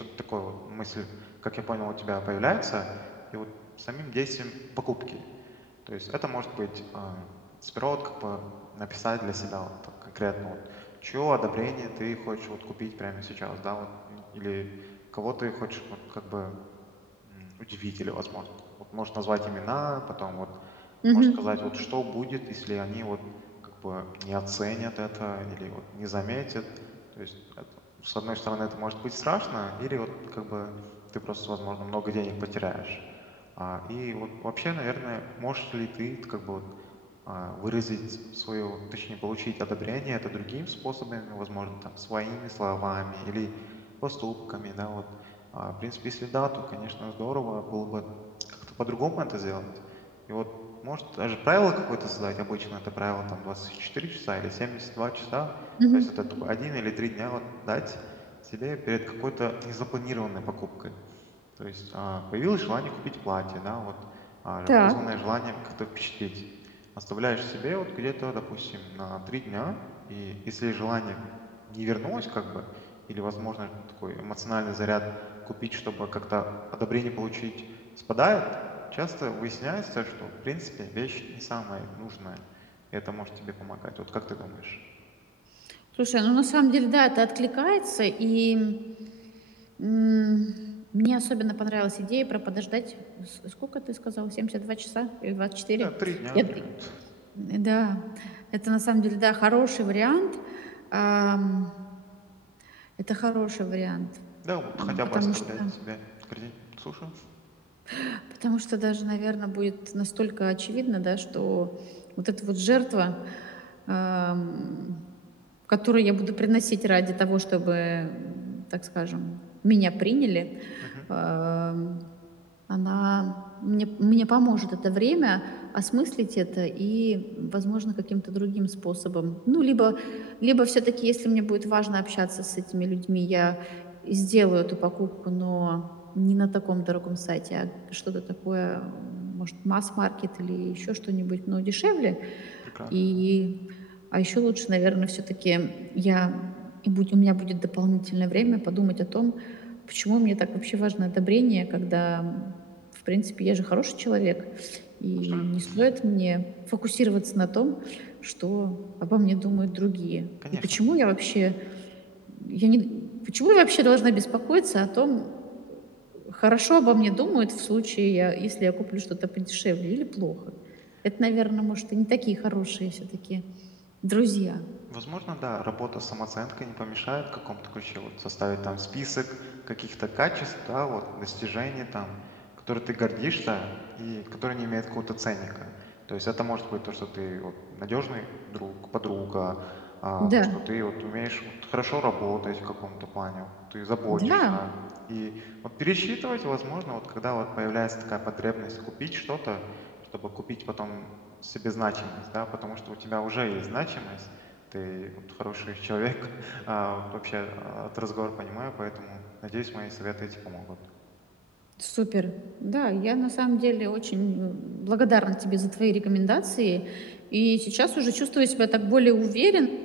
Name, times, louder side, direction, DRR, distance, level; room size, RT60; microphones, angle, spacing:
voice 1, 0.0-3.5 3.8-4.5 4.9-5.2 5.9-7.3 7.6-8.4 8.7-9.7 10.0-15.8 16.1-16.5 17.3-18.4 18.9-20.9 21.1-23.2 23.6-26.6 27.2-27.6 28.0-30.7 31.1-36.9 37.3-48.0 48.8-50.0 50.3-50.5 50.8-56.1 56.4-60.9 61.6-62.9 63.2-69.8 70.1-71.2 71.7-73.7 74.0-76.4 76.7-77.8 78.1-78.4 78.9-84.8 95.8-96.4 96.8-97.0 104.4-106.0 106.3-107.2 120.8-121.1 142.7-143.2 155.2-155.8 160.4-160.8 174.9-183.7 184.0-190.3 190.7-194.7 195.1-201.1 201.4-206.1 206.4-210.8, right 1 dB, 15° right, 7 dB, 0.8 m, -33 dB
voice 2, 21.0-21.4 55.8-56.1 64.7-65.0 86.0-88.8 89.8-90.6 90.9-92.9 93.2-93.5 93.9-95.9 96.3-96.7 97.4-101.7 103.1-104.1 104.8-105.7 107.9-111.7 112.2-115.0 115.7-118.7 119.0-122.1 122.7-135.9 136.1-140.1 140.4-142.6 142.9-143.6 144.1-152.5 153.1-156.4 156.7-160.3 160.6-161.8 162.3-165.3 165.7-165.8 166.1-170.4 171.0-173.0 173.3-173.4 174.0-174.7 190.2-190.6 194.1-194.6 211.8-212.3 212.6-219.7, right 4 dB, 45° right, 16 dB, 0.4 m, -25 dB
15.5 x 8.9 x 8.8 m, 2.3 s
head